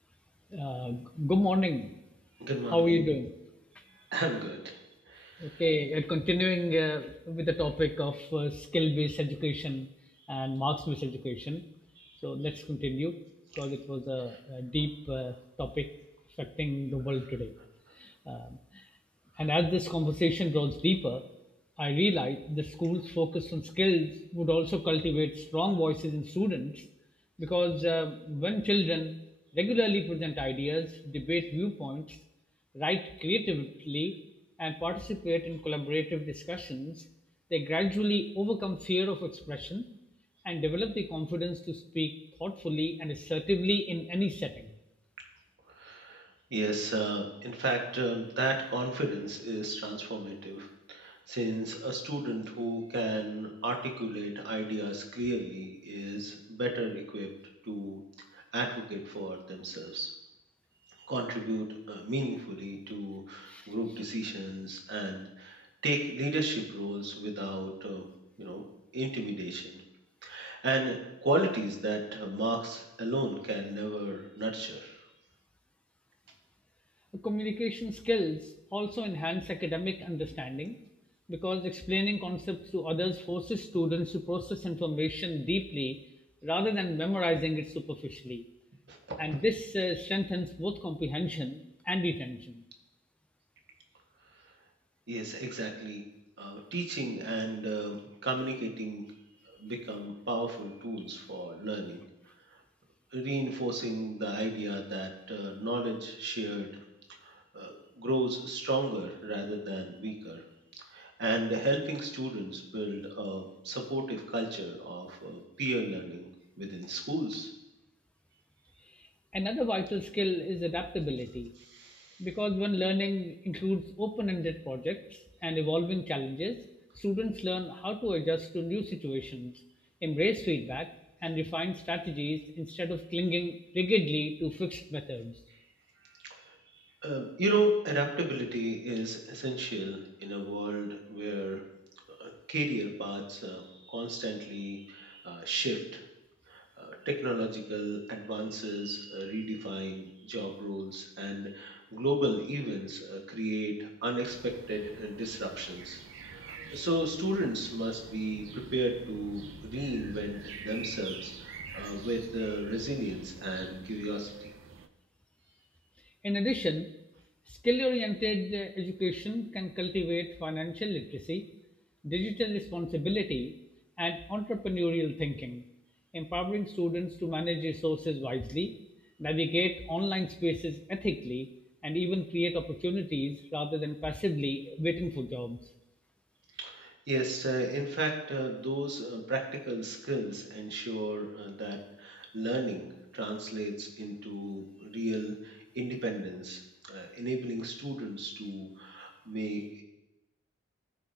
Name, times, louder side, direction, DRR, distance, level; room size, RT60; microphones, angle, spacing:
voice 1, 0.5-1.9 2.7-3.3 5.4-9.9 10.3-11.6 12.2-13.2 13.5-15.9 16.4-17.5 18.0-18.8 19.4-21.2 21.8-26.8 27.4-29.1 29.5-32.2 32.7-34.1 34.6-37.0 37.5-39.9 40.4-42.1 42.4-44.8 63.5-63.7 77.2-80.8 81.3-86.0 86.4-88.4 89.2-92.6 119.3-121.5 122.2-126.6 126.9-129.5 130.0-130.9 131.2-135.3 166.2-166.9 167.5-171.4 172.0-173.5 174.0-175.6 176.1-178.7 179.2-181.5 181.8-185.6, left 1 dB, 5° left, 8 dB, 0.4 m, -31 dB
voice 2, 2.4-3.0 4.1-4.8 5.1-5.6 11.9-12.2 45.7-57.3 57.6-58.0 58.3-60.1 61.0-68.0 68.4-68.6 68.9-69.8 70.2-75.1 88.9-89.0 95.1-96.0 96.4-99.0 99.4-102.0 102.5-102.6 103.1-106.7 107.1-110.4 110.9-116.3 116.6-117.5 121.6-122.2 136.0-136.6 137.0-141.6 142.2-146.0 146.5-156.0 156.3-164.5 186.6-192.8 193.1-196.6 196.9-199.8, right 1 dB, 60° right, 2 dB, 1.7 m, -34 dB
sound 1, 154.2-164.9, right 5 dB, 75° right, 0.6 m, -47 dB
17.5 x 6.1 x 2.8 m, 0.91 s
head